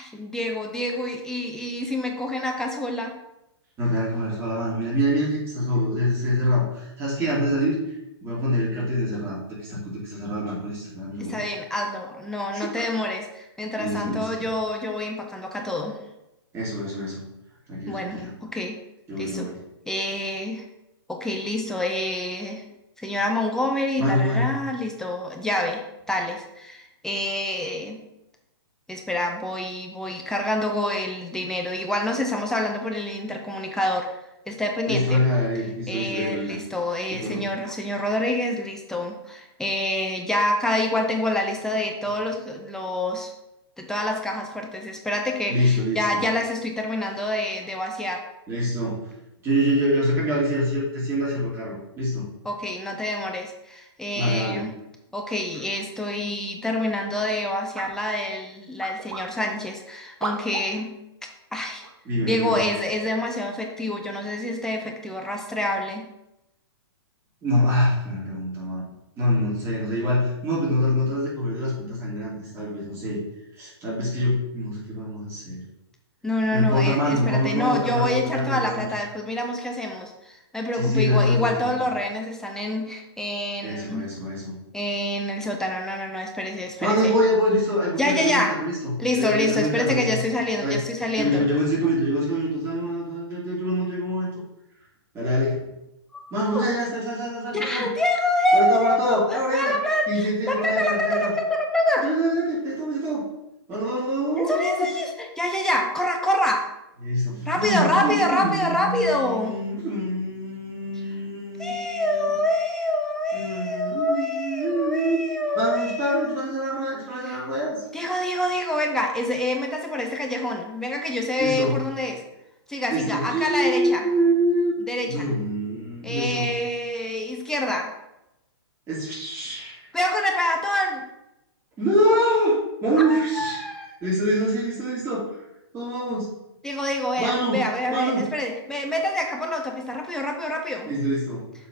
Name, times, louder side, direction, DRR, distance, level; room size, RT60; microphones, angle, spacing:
voice 1, 0.0-3.1 11.2-16.0 17.9-18.8 19.2-19.5 19.9-20.6 21.1-22.6 23.0-25.8 26.1-28.0 28.9-34.1 34.5-35.2 35.9-43.3 43.8-48.2 52.4-54.8 55.1-60.9 61.5-61.9 62.2-66.1 76.2-84.1 84.7-87.2 88.0-88.6 89.0-91.5 96.1-96.2 96.5-96.6 97.5-102.1 104.4-106.7 107.5-109.5 111.6-116.4 117.2-117.4 117.9-122.2 122.7-124.0 124.9-125.3 126.0-127.9 129.9-131.0 133.0-133.9 136.6-140.9, left 1 dB, 5° left, 2 dB, 0.6 m, -27 dB
voice 2, 3.8-7.8 8.2-11.4 12.5-12.8 13.8-14.5 16.5-17.3 17.7-18.3 19.1-19.6 24.0-24.5 34.9-36.6 37.1-37.5 45.5-46.3 48.5-49.0 49.4-52.3 54.2-54.7 62.0-62.6 67.4-68.8 69.2-73.2 73.5-75.6 76.5-78.9 80.7-81.7 83.6-84.6 86.8-90.2 90.6-90.8 91.2-94.3 95.1-95.6 96.3-97.9 98.5-99.7 100.1-101.3 102.0-103.2 103.7-104.9 107.0-112.3 113.3-115.2 115.6-117.8 121.4-121.8 122.9-124.7 125.1-126.5 128.9-129.9 131.8-132.5 132.8-133.6 134.0-135.3 135.7-136.3 137.2-138.3 140.9-141.5, equal, 15° right, -5 dB, 2.4 m, -25 dB
sound 1, 57.7-58.0 58.8-59.3 60.2-60.7 61.8-61.9 62.7-62.9, right 4 dB, 80° right, 1.1 m, -34 dB
6.9 x 3.9 x 4.8 m, 0.89 s
hypercardioid pair, 150°, 14 cm